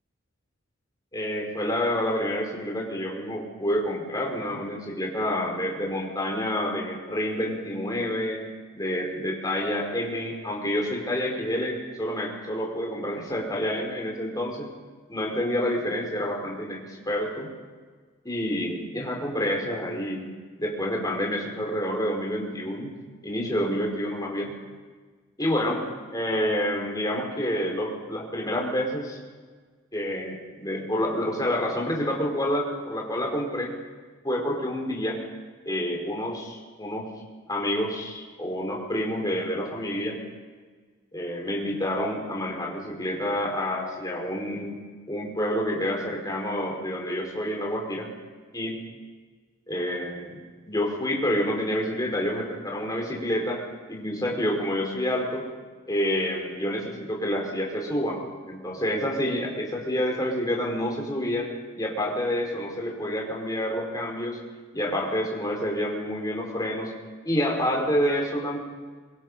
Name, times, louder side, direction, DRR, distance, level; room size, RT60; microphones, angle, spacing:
voice 1, 1.1-8.4 8.7-14.7 15.1-17.5 18.2-20.2 20.6-23.0 23.2-24.5 25.4-25.8 26.1-29.2 29.9-33.7 34.2-35.2 35.6-37.1 37.5-40.2 41.1-44.8 45.1-48.1 48.5-48.7 49.7-53.6 53.9-55.5 55.9-58.2 58.5-61.5 61.7-64.4 64.7-66.9 67.2-68.6, equal, 20° left, -1 dB, 4.9 m, -28 dB
25.5 x 24.0 x 5.7 m, 1.4 s
head